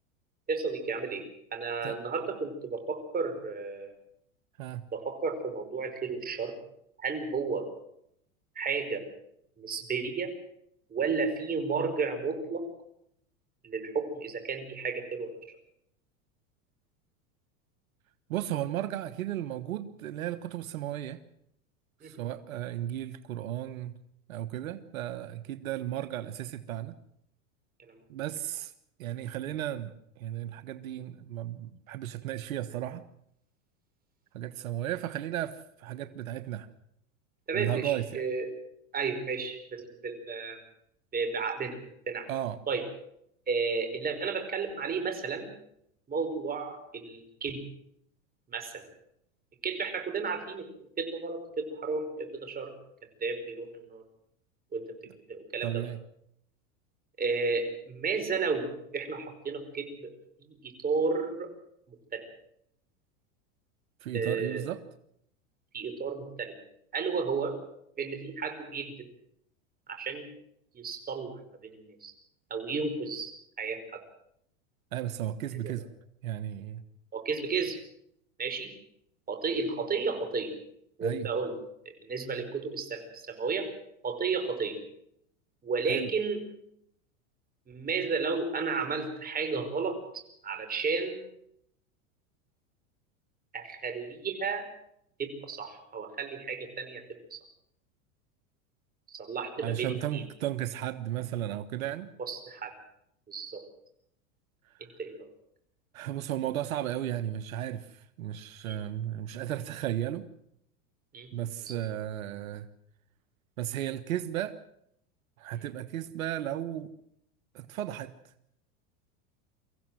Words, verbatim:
يا صديقي عامل ايه؟ انا ت- النهارده كنت بفكر ها. بفكر في موضوع الخير والشر. هل هو حاجه نسبيه ولا في مرجع مطلق للحكم اذا كان في حاجه خير ولا شر؟ بص، هو المرجع اكيد الموجود اللي هي الكتب السماويه، مم. سواء آه، انجيل، قران او كده، فاكيد ده المرجع الاساسي بتاعنا. كلام. بس يعني خلينا، يعني الحاجات دي ما بحبش اتناقش فيها الصراحه، حاجات سماويه، فخلينا في حاجات بتاعتنا احنا، تمام الهجايس ماشي. يعني. آه، ايوه ماشي بس بال ب- بعقلنا بنعم. اه. طيب. آه، اللي انا بتكلم عليه مثلا موضوع الكذب مثلا. الكذب احنا كلنا عارفين الكذب غلط، الكذب حرام، الكذب ده شر، كذاب بيروح النار وانت بتكذب والكلام ده. طبيعي. آه ماذا لو احنا حطينا الكذب في اطار مختلف؟ في اطار ايه آه بالظبط؟ في اطار مختلف، الا وهو ان في حد بيكذب عشان يصلح ما بين الناس او ينقذ حياه حد. ايوه، بس هو كذب ماذا لو كذب يعني. هو كذب كذب؟ ماشي. خطيه الخطيه خطيه، وقلت ايوه. اقول بالنسبه للكتب السم- السماويه خطيه خطيه. حلو. ولكن ماذا لو انا عملت حاجه غلط علشان اخليها تبقى صح، او اخلي حاجه تانية تبقى صح؟ صلحت ما بين علشان تنق- اتنين تنقذ حد مثلا او كده يعني. وسط حد. بالظبط. انت ايه رايك؟ بص، هو الموضوع صعب قوي يعني، مش عارف، مش مم. مش قادر اتخيله. مم. بس بالظبط. آه، بس هي الكذبة مم. هتبقى كذبة لو اتفضحت.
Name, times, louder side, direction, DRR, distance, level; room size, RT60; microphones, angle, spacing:
voice 1, 0.5-1.2 1.5-3.9 4.9-6.5 7.0-7.6 8.5-9.0 9.6-10.3 10.9-12.6 13.6-15.6 22.0-22.1 27.8-27.9 37.5-38.5 38.9-40.6 41.1-41.8 42.1-42.3 42.7-42.8 43.5-45.5 46.1-47.6 48.5-48.8 49.6-50.6 51.0-52.7 53.2-54.0 54.7-54.8 55.3-55.8 57.2-60.1 60.4-61.5 61.9-62.2 64.1-64.6 65.7-66.5 66.9-67.5 68.0-69.1 69.9-70.3 70.7-71.3 71.6-72.1 72.5-73.3 73.6-73.8 75.6-75.7 77.1-77.8 78.4-78.7 79.3-80.5 81.0-81.5 82.0-83.7 84.0-84.8 85.6-86.4 87.7-90.0 90.4-91.2 93.5-94.6 95.2-97.0 97.3-97.4 99.1-100.2 102.2-102.7 103.3-103.6 105.0-105.2 108.6-108.8 111.1-111.3 111.7-111.8, right 4 dB, 20° right, 6 dB, 5.0 m, -32 dB
voice 2, 18.3-21.2 22.0-23.9 24.3-27.0 28.1-28.7 29.0-33.0 34.3-36.7 37.5-38.2 42.3-42.6 55.6-56.0 64.0-64.8 74.9-75.8 76.2-76.8 81.0-81.3 85.8-86.1 99.6-102.1 104.7-104.8 105.9-110.3 111.3-112.7 113.6-114.6 115.4-116.9 117.5-118.3, right 12 dB, 85° right, 11 dB, 1.4 m, -34 dB
24.5 x 15.5 x 7.7 m, 0.73 s
supercardioid pair, 120°, 40 cm